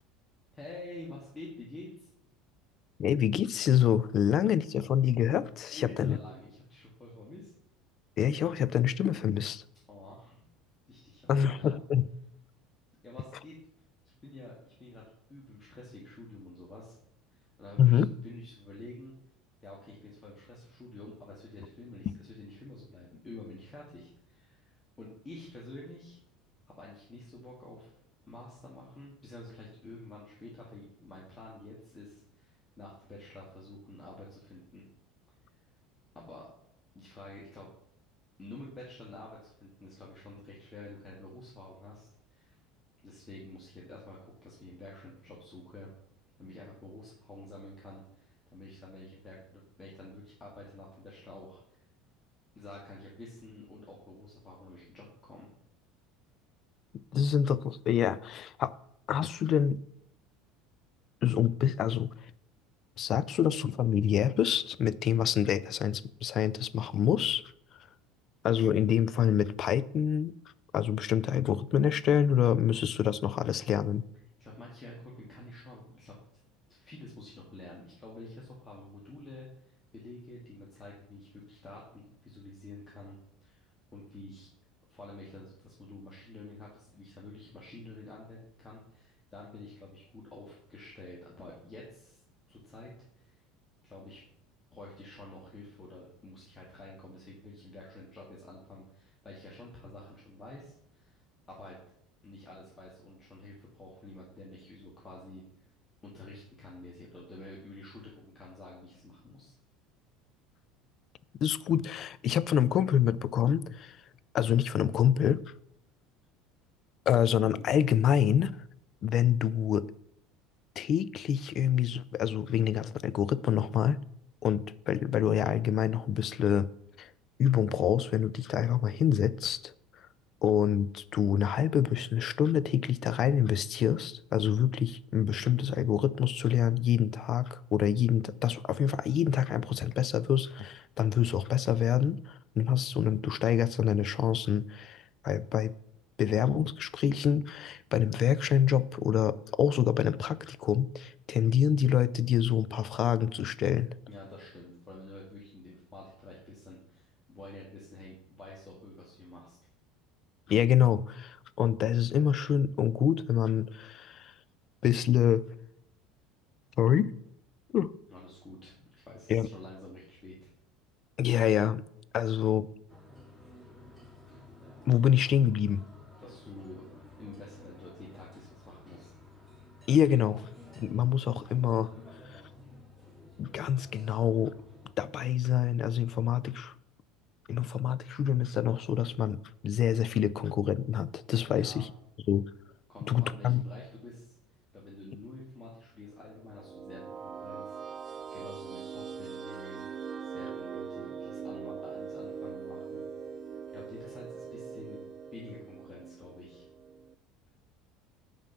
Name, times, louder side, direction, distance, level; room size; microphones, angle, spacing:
voice 1, 0.5-2.1 5.7-7.5 9.9-10.5 10.9-11.8 13.0-13.6 14.2-15.0 15.3-17.0 17.3-19.1 19.6-26.2 26.8-28.0 28.3-34.8 36.2-36.5 37.0-37.7 38.4-42.5 43.0-45.9 46.4-51.8 52.6-55.5 74.4-76.1 76.7-84.5 84.9-92.2 92.5-93.4 93.8-94.2 94.7-101.2 101.5-101.8 102.2-105.7 106.0-109.5 154.1-159.6 168.1-170.5 176.2-176.8 177.2-179.1 191.5-191.9 192.9-194.4 194.7-199.8 200.2-203.0 203.7-206.6, left 2 dB, 20° left, 2.0 m, -49 dB
voice 2, 3.0-6.2 8.2-9.6 11.3-12.1 17.8-18.1 57.1-58.7 59.1-59.8 61.2-62.1 63.0-67.4 68.4-70.4 70.7-74.0 111.4-114.0 114.3-115.4 117.1-118.6 119.0-119.9 120.8-124.0 124.4-126.7 127.0-127.1 127.4-129.7 130.4-145.7 146.2-153.9 160.5-164.3 164.8-165.5 166.8-167.1 167.7-167.9 169.3-169.5 171.2-171.8 172.1-172.7 174.9-175.8 179.9-180.4 180.8-181.9 182.3-182.4 183.4-184.5 185.0-186.7 187.5-191.9 192.3-192.4 193.1-193.6, left 9 dB, 40° left, 0.4 m, -27 dB
sound 1, 172.9-184.9, left 2 dB, 5° left, 2.0 m, -53 dB
sound 2, 196.3-207.1, right 6 dB, 25° right, 0.3 m, -42 dB
9.2 x 5.1 x 5.9 m
cardioid pair, 140°, 0 cm